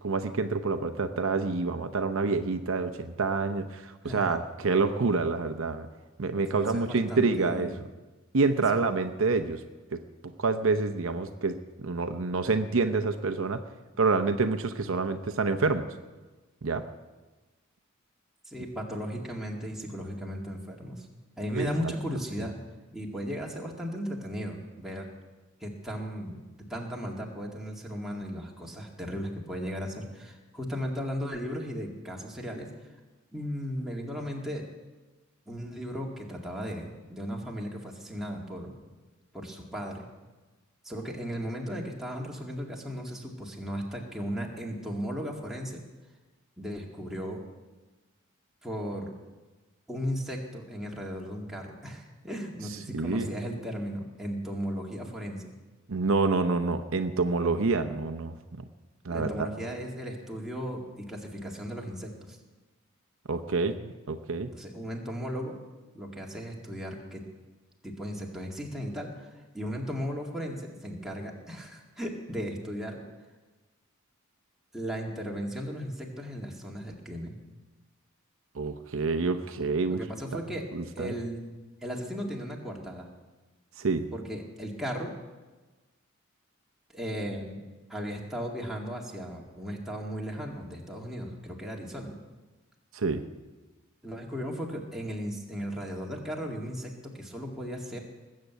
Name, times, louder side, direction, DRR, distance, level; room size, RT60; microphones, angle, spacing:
voice 1, 0.0-5.9 6.2-7.9 8.3-9.6 9.9-13.6 14.0-15.9 16.6-16.8 21.5-21.7 52.9-53.3 55.9-58.6 59.0-59.5 63.3-64.5 78.5-80.0 80.7-81.2 83.8-84.1 92.9-93.2, right 4 dB, 65° right, 8 dB, 0.8 m, -27 dB
voice 2, 4.0-4.4 6.5-7.8 8.7-8.8 18.5-21.1 21.4-22.6 22.9-25.0 25.6-26.4 26.7-32.7 33.3-34.6 35.5-38.8 39.3-40.0 40.8-45.8 46.6-47.4 48.6-49.1 49.9-55.5 59.1-62.4 64.5-65.6 65.9-67.2 67.8-73.0 74.7-77.3 79.9-80.7 81.0-81.4 81.8-83.1 84.1-85.1 86.9-87.6 87.9-92.1 94.0-98.0, equal, ahead, -2 dB, 2.1 m, -36 dB
20.0 x 7.7 x 8.2 m, 1.2 s
head